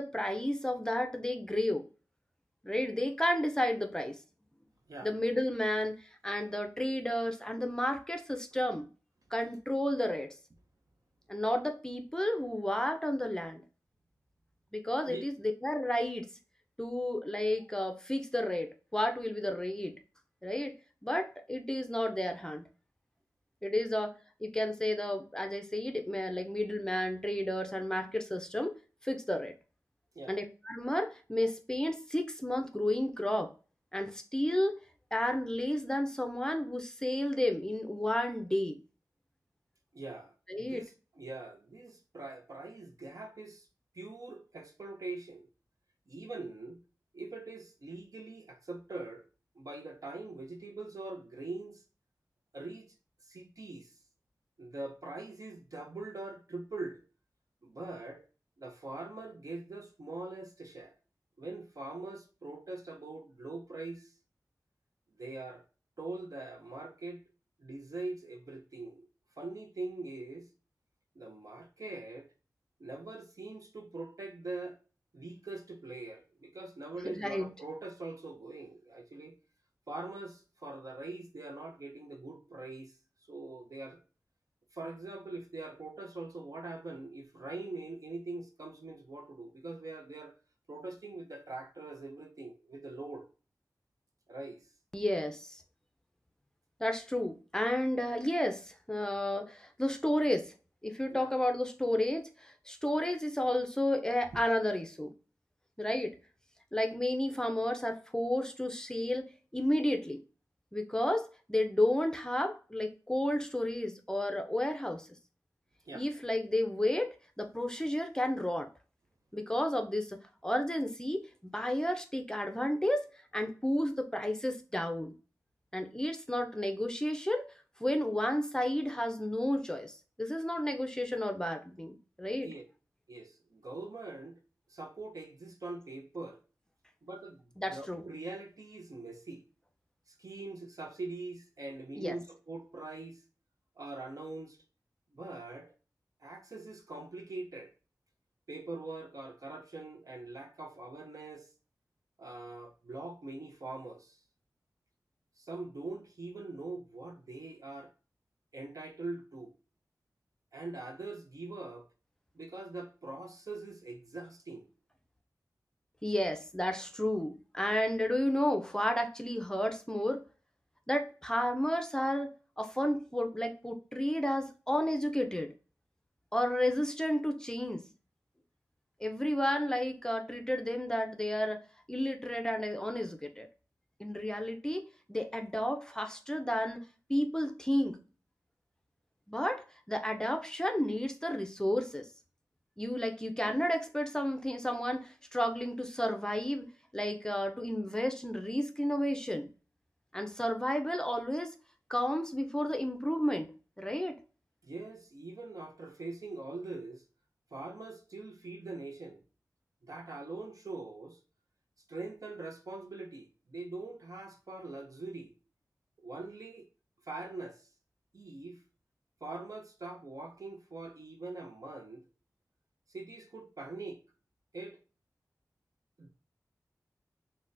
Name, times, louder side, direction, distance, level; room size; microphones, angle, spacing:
voice 1, 0.0-1.8 2.6-4.2 5.0-6.0 6.2-8.9 9.3-10.3 11.3-13.6 14.7-16.3 16.8-19.9 20.4-20.8 21.0-22.6 23.6-24.1 24.4-28.8 29.0-29.5 30.3-33.5 33.9-34.8 35.1-38.8 40.5-40.8 77.0-77.5 94.9-95.6 96.8-100.5 100.8-105.1 105.8-106.2 106.7-110.2 110.7-115.1 115.9-118.7 119.3-123.1 123.3-125.1 125.7-127.5 127.8-132.5 137.6-138.1 142.0-142.2 166.0-170.2 170.9-172.3 172.6-175.5 176.3-177.8 179.0-181.6 181.9-183.5 184.0-188.0 189.3-192.0 192.8-199.5 200.1-201.5 201.9-203.5 203.8-204.2, left 1 dB, 10° left, 0.5 m, -32 dB
voice 2, 39.9-43.7 43.9-45.5 46.1-46.8 47.1-49.3 49.5-51.8 52.5-52.9 53.2-53.9 54.6-57.0 57.6-58.3 58.6-60.9 61.4-64.1 65.2-65.6 66.0-67.2 67.6-69.1 69.4-70.5 71.2-72.3 72.8-74.8 75.1-79.3 79.9-82.9 83.3-84.0 84.7-90.3 90.7-93.3 94.3-94.7 101.1-101.3 115.9-116.1 132.4-132.6 133.1-134.4 134.7-136.4 137.0-137.4 137.7-139.4 140.2-143.2 143.8-144.6 145.1-145.7 146.2-147.7 148.5-151.5 152.2-154.2 155.4-157.9 158.5-159.5 160.5-161.9 162.3-164.7 204.6-207.0 207.5-209.2 209.8-211.2 211.9-215.3 216.0-216.7 217.0-217.7 218.1-218.6 219.2-222.0 222.9-224.0 224.5-224.8 226.0-226.1, right 3 dB, 60° right, 0.7 m, -43 dB
3.7 x 2.2 x 2.5 m
cardioid pair, 50°, 7 cm